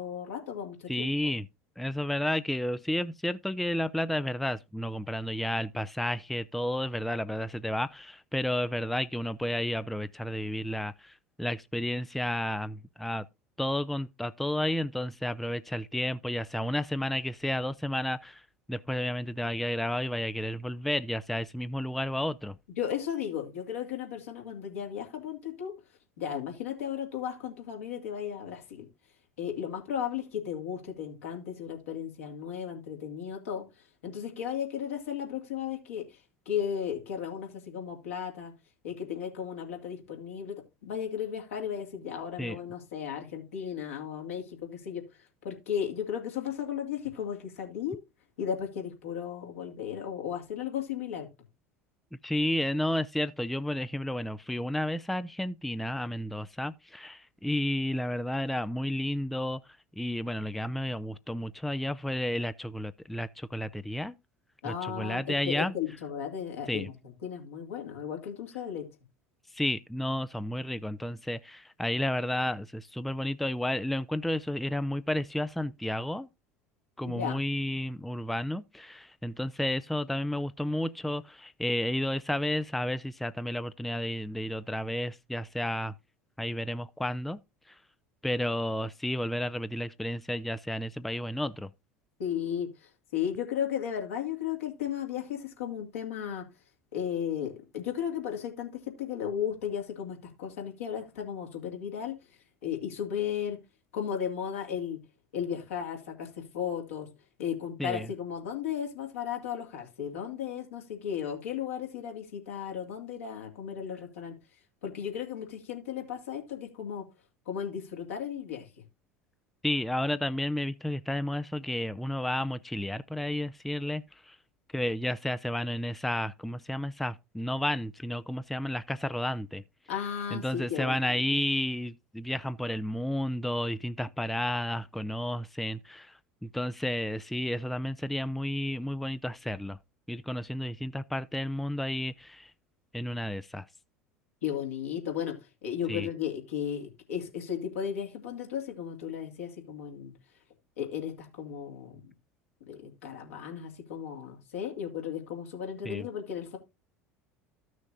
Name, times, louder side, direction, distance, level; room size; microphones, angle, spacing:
voice 1, 0.0-1.1 22.8-25.7 26.2-28.9 29.4-33.6 34.0-36.2 36.5-38.5 38.8-45.0 45.4-48.0 48.4-51.3 64.6-66.9 67.2-68.8 77.0-77.4 92.2-96.4 96.9-102.1 102.6-103.6 103.9-105.0 105.3-106.3 106.5-107.1 107.4-114.3 114.8-117.0 117.5-118.7 129.9-131.4 144.4-145.3 145.6-150.1 150.8-152.1 152.7-156.6, left 8 dB, 70° left, 2.4 m, -35 dB
voice 2, 0.9-1.5 1.8-13.2 13.6-18.4 18.7-22.6 42.4-42.6 52.2-59.6 60.0-64.1 64.6-65.7 66.7-66.9 69.5-76.3 77.0-85.9 86.4-87.4 87.7-87.8 88.2-91.7 107.8-108.1 119.6-124.4 124.7-129.6 130.3-139.8 140.1-142.5 142.9-143.6 145.9-146.1 155.9-156.0, left 1 dB, ahead, 0.4 m, -32 dB
14.0 x 6.4 x 2.7 m
figure-of-eight pair, 70°, 8 cm